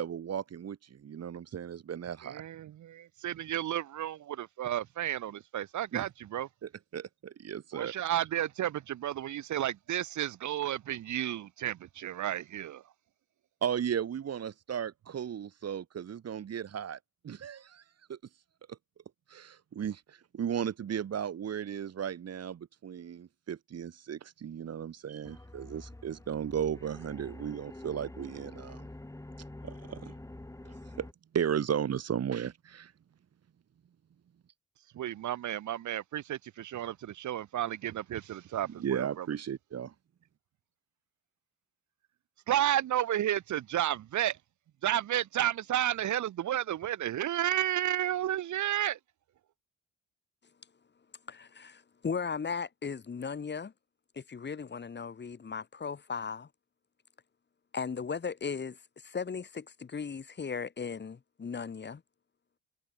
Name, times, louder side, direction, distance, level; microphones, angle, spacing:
voice 1, 0.0-2.4 5.9-6.0 6.6-7.9 13.6-17.0 17.2-17.8 18.1-18.2 18.7-18.8 19.3-28.8 29.6-30.1 30.6-31.1 31.3-32.9 38.8-39.9, right 8 dB, 55° right, 4.2 m, -35 dB
voice 2, 2.2-6.5 7.7-12.8 34.9-39.3 42.5-44.4 44.8-49.0, right 12 dB, 70° right, 3.0 m, -32 dB
sound 1, 25.2-31.1, left 1 dB, 10° left, 4.4 m, -47 dB
voice 3, 51.3-53.7 54.2-56.5 57.7-58.8 59.0-62.0, left 5 dB, 35° left, 2.8 m, -37 dB
cardioid pair, 90°, 30 cm